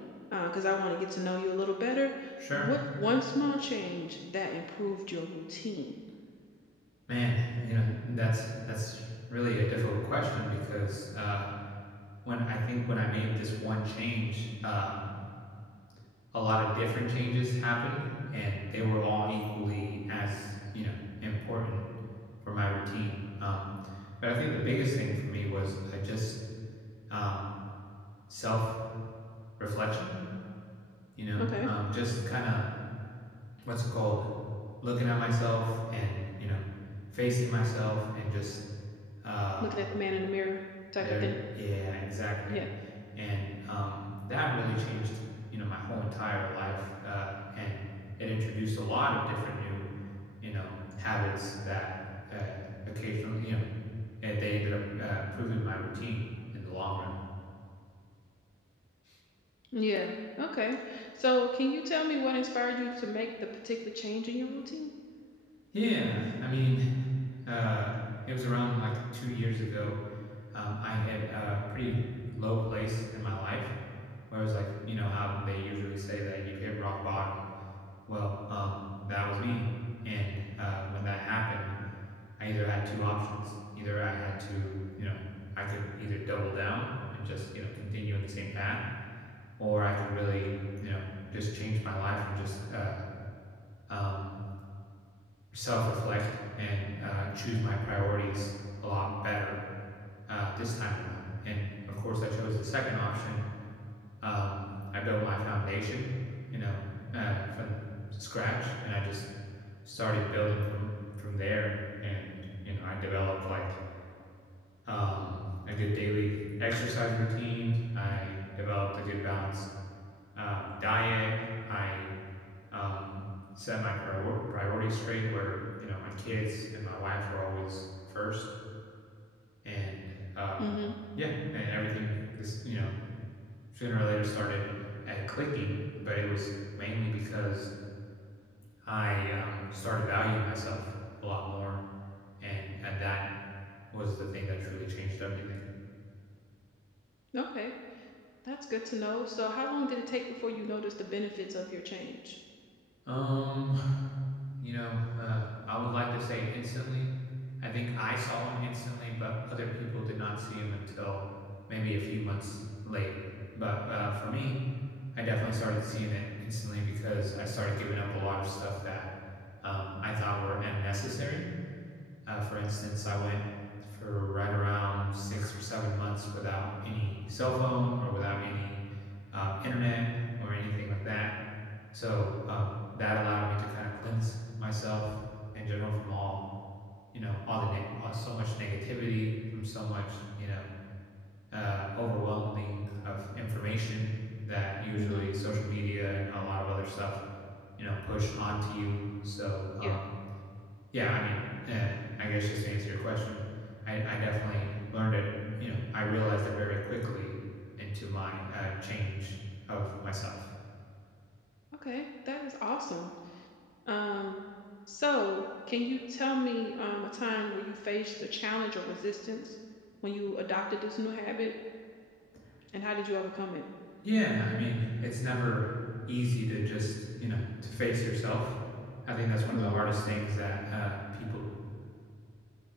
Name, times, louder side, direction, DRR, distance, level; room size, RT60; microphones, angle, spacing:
voice 1, 0.3-5.9 31.4-31.7 39.6-40.6 40.9-41.4 42.5-42.7 59.7-63.3 63.6-64.9 130.6-130.9 147.3-148.1 148.4-152.4 195.0-195.3 199.8-200.0 211.8-213.5 213.9-214.4 214.9-219.6 220.0-221.5 222.7-223.6 229.5-229.9, left 2 dB, 45° left, 4 dB, 0.6 m, -33 dB
voice 2, 7.1-11.5 12.2-15.2 16.3-21.8 22.4-26.3 27.1-27.4 28.3-28.7 29.6-30.1 31.2-32.7 33.6-34.3 34.8-36.6 37.1-38.6 39.2-39.8 41.0-41.3 41.6-42.6 43.2-45.2 45.5-47.8 48.2-49.9 50.4-51.9 52.3-53.7 54.2-56.3 56.5-57.2 65.7-67.1 67.4-70.2 70.5-72.0 72.4-73.7 74.3-77.4 78.1-79.6 80.0-81.7 82.4-85.2 85.5-88.8 89.6-90.5 90.8-91.0 91.3-93.0 93.9-94.3 95.5-96.3 96.6-98.5 98.8-99.6 100.3-103.4 104.2-104.7 104.9-106.1 106.5-107.8 108.2-109.2 109.9-110.9 111.2-113.6 114.8-119.6 120.3-122.1 122.7-123.2 123.6-128.4 129.6-130.7 131.2-132.9 133.7-136.5 136.8-137.7 138.8-140.9 141.2-141.8 142.4-143.3 143.9-145.6 153.0-154.2 154.6-157.1 157.6-161.2 161.7-164.6 165.1-169.1 169.6-171.4 172.2-173.4 173.9-178.8 179.3-180.0 180.4-181.3 181.9-185.2 185.5-186.4 187.1-190.7 191.5-194.1 194.4-197.2 197.8-200.1 200.9-203.4 203.8-205.3 205.6-207.3 207.8-209.4 209.7-210.5 224.0-226.9 227.2-228.5 229.0-231.4, equal, 85° left, -3 dB, 3.3 m, -33 dB
12.0 x 7.4 x 7.8 m, 2.3 s
head